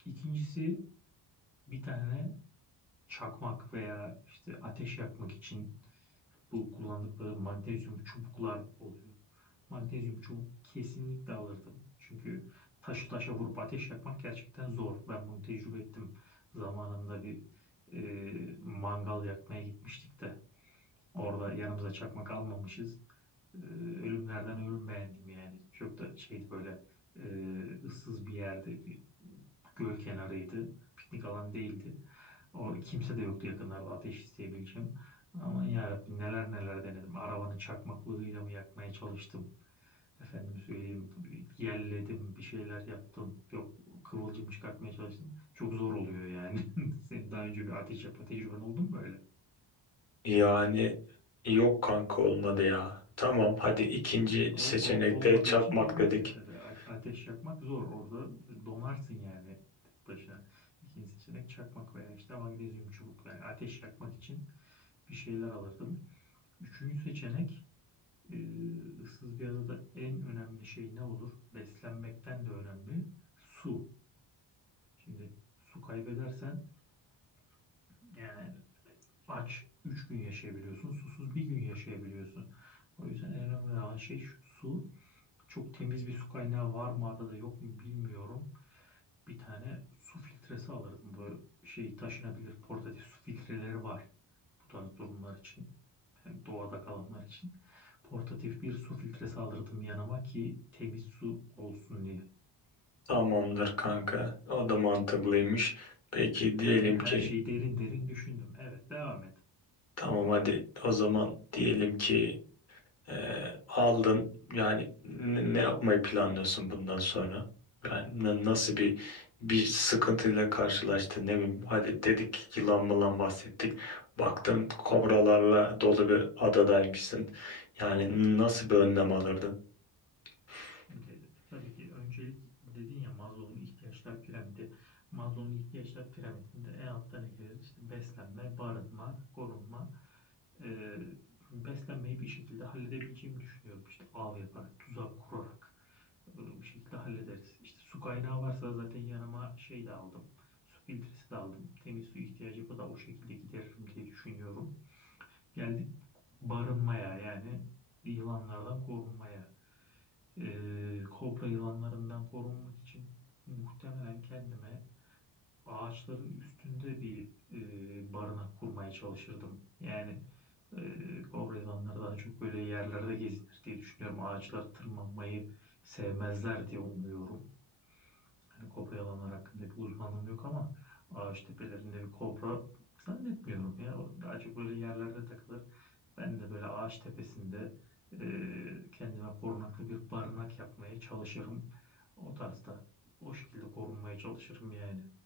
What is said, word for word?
İkincisi bir tane çakmak veya işte ateş yakmak için bu kullandıkları magnezyum çubuklar oluyor. Magnezyum çubuk kesinlikle alırdım. Çünkü taşı taşa vurup ateş yakmak gerçekten zor. Ben bunu tecrübe ettim. Zamanında bir e, mangal yakmaya gitmiştik de orada yanımıza çakmak almamışız. E, ölümlerden ölüm beğendim yani. Çok da şey böyle e, ıssız bir yerde, bir göl kenarıydı. Piknik alanı değildi. O kimse de yoktu yakınlarda ateş isteyebileceğim. Ama yarabbim neler neler denedim. Arabanın çakmaklığıyla mı yakmaya çalıştım. Efendim söyleyeyim, yelledim, bir şeyler yaptım. Yok, kıvılcım çıkartmaya çalıştım. Çok zor oluyor yani. Senin daha önce bir ateş yapma tecrüben oldu mu böyle? Yani yok kanka, olmadı ya. Tamam, hadi ikinci O, o, o seçenekte ateş çakmak yakmak dedik. mesela. Ateş yakmak zor. Orada donarsın yani tek başına. İkinci seçenek çakmak veya işte magnezyum çubuk. Yani ateş yakmak için bir şeyler alırdım. Üçüncü seçenek e, ıssız bir adada en önemli şey ne olur? Beslenmekten de önemli. Su. Şimdi su kaybedersen yani aç üç gün yaşayabiliyorsun, susuz bir gün yaşayabiliyorsun. O yüzden en önemli olan şey şu, su. Çok temiz bir su kaynağı var mı adada yok mu bilmiyorum. Bir tane su filtresi alırdım. Böyle şey taşınabilir portatif su filtreleri var bu tarz durumlar için. Hem doğada kalanlar için. Portatif bir su filtresi alırdım yanıma ki temiz su olsun diye. Tamamdır kanka. O da mantıklıymış. Peki diyelim Her ki şeyi derin derin düşündüm. Evet, devam et. tamam, hadi o zaman diyelim ki e, aldın, yani ne, ne yapmayı planlıyorsun bundan sonra? Yani na- nasıl bir bir sıkıntıyla karşılaştın, ne bileyim, hadi dedik yılan mılan bahsettik. Baktın kobralarla dolu bir adadaymışsın. Yani nasıl bir önlem alırdın? Şimdi tabii ki öncelik dedin ya Maslow'un ihtiyaçlar piramidi. Maslow'un ihtiyaçlar piramidinde en altta ne gelir? İşte beslenme, barınma, korunma. Ee, beslenmeyi bir şekilde halledebileceğimi düşünüyorum. İşte av yaparak, tuzak kurarak e, bir şekilde hallederiz. İşte su kaynağı varsa zaten yanıma şey de aldım. Su filtresi de aldım. Temiz su ihtiyacımı da o şekilde gideririm diye düşünüyorum. Geldik barınmaya, yani yılanlardan korunmaya. Ee, kobra yılanlarından korunmak için muhtemelen kendime ağaçların üstünde bir e, barınak kurmaya çalışırdım. Yani e, kobra yılanları daha çok böyle yerlerde gezinir diye düşünüyorum. Ağaçlar tırmanmayı sevmezler diye umuyorum. Yani kobra yılanlar hakkında bir uzmanlığım yok ama ağaç tepelerinde bir kobra zannetmiyorum ya. Daha çok böyle yerlerde takılır. Ben de böyle ağaç tepesinde e, kendime korunaklı bir barınak yapmaya çalışırım. O tarzda, o şekilde korunmaya çalışırım yani.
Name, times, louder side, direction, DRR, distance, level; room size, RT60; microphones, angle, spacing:
voice 1, 0.0-0.9 1.7-2.4 3.1-6.1 6.5-17.7 17.9-20.9 21.1-22.9 23.5-26.8 27.1-29.4 29.8-30.7 31.1-39.5 39.8-49.2 54.3-59.5 60.1-66.3 66.6-67.6 68.3-73.1 73.4-73.9 75.0-75.3 75.6-76.6 78.0-78.9 79.3-89.0 89.3-94.1 94.7-95.7 96.2-102.2 106.6-109.3 130.9-132.3 132.6-140.3 140.6-156.0 156.4-157.6 158.0-160.0 160.4-163.1 163.5-165.2 165.7-177.4 177.9-178.2 178.5-182.6 183.0-187.7 188.1-192.8 193.2-195.1, left 2 dB, 5° right, -3 dB, 0.4 m, -42 dB
voice 2, 50.2-50.9 51.4-56.2 103.1-107.3 110.0-112.3 113.1-117.4 117.8-129.5 130.5-130.8, left 3 dB, 35° left, 1 dB, 0.8 m, -29 dB
2.6 x 2.1 x 2.3 m, 0.37 s
wide cardioid pair, 165°, 43 cm